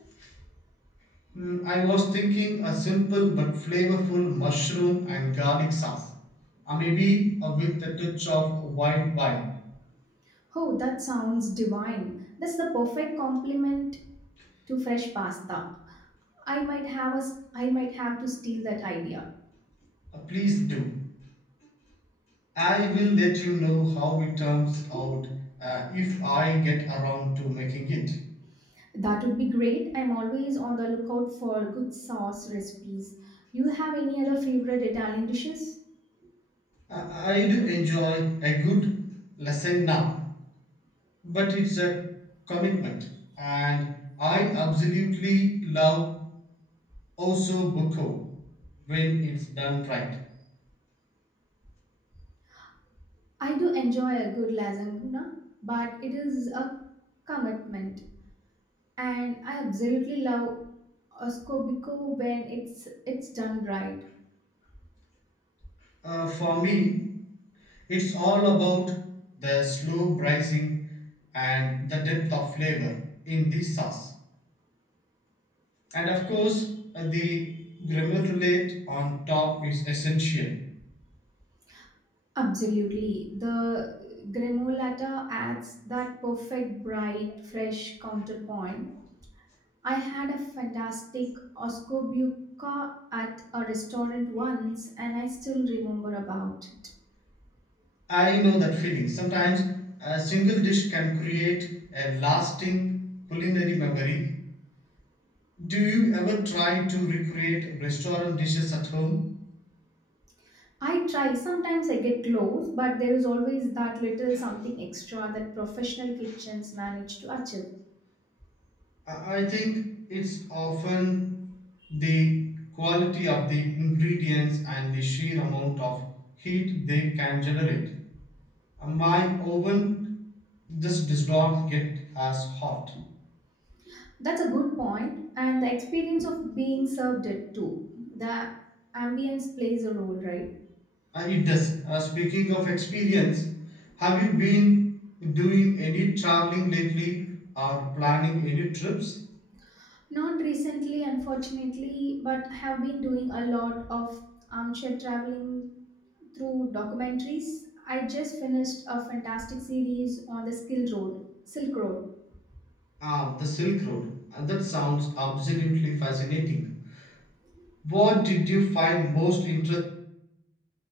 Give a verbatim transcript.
Mm, I was thinking a simple but flavorful mushroom and garlic sauce. Uh, maybe uh, with a touch of white wine. Oh, that sounds divine. That's the perfect complement to fresh pasta. I might have a s- I might have to steal that idea. Uh, please do. I will let you know how it turns out uh, if I get around to making it. That would be great. I'm always on the lookout for good sauce recipes. Do you have any other favorite Italian dishes? I, I do enjoy a good lasagna, but it's a commitment. And I absolutely love osso buco when it's done right. I do enjoy a good lasagna, but it is a commitment. And I absolutely love oscobico when it's it's done right. Uh, for me, it's all about the slow braising and the depth of flavor in this sauce. And of course, uh, the remoulade on top is essential. Absolutely. The gremolata adds that perfect bright fresh counterpoint. I had a fantastic oscobuca at a restaurant once and I still remember about it. I know that feeling. Sometimes a single dish can create a lasting culinary memory. Do you ever try to recreate restaurant dishes at home? I try. Sometimes I get close, but there is always that little something extra that professional kitchens manage to achieve. I I think it's often the quality of the ingredients and the sheer amount of heat they can generate. Uh, My oven just does not get as hot. That's a good point, and the experience of being served it too. The ambience plays a role, right? Uh, it does. Uh, speaking of experience, have you been doing any traveling lately or planning any trips? Not recently, unfortunately, but I have been doing a lot of armchair traveling through documentaries. I just finished a fantastic series on the Skill Road, Silk Road. Ah, the Silk Road. Uh, that sounds absolutely fascinating. What did you find most interesting?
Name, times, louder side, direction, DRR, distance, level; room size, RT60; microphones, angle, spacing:
voice 1, 1.3-6.1 6.7-9.4 20.1-21.0 22.5-25.3 25.6-28.2 36.9-39.1 39.4-40.2 41.2-42.0 42.5-43.1 43.4-46.3 47.2-48.3 48.9-50.2 66.0-67.2 67.9-69.0 69.4-70.9 71.3-73.0 73.3-74.1 75.9-80.6 98.1-103.0 103.3-104.4 105.6-109.3 116.3-116.4 119.1-121.3 121.9-126.0 126.4-127.9 128.8-130.1 130.7-132.8 141.1-143.6 144.0-149.2 163.0-167.1 167.8-169.8, left 1 dB, 40° left, -4 dB, 0.9 m, -26 dB
voice 2, 10.5-13.9 14.7-15.6 15.9-16.0 16.5-19.2 24.9-25.0 28.9-35.7 36.9-37.0 52.5-52.7 53.4-55.3 55.6-56.7 57.3-57.9 59.0-60.5 61.1-62.6 63.1-64.0 81.7-81.9 82.3-83.9 84.2-85.6 85.8-88.9 89.8-91.3 91.5-92.3 92.6-93.3 93.5-96.5 110.5-117.6 133.8-138.5 138.9-140.5 149.7-154.1 154.5-155.7 156.3-157.5 157.8-161.1 161.5-162.0, right 1 dB, 20° right, -3 dB, 0.7 m, -30 dB
2.7 x 2.6 x 2.3 m, 0.76 s
head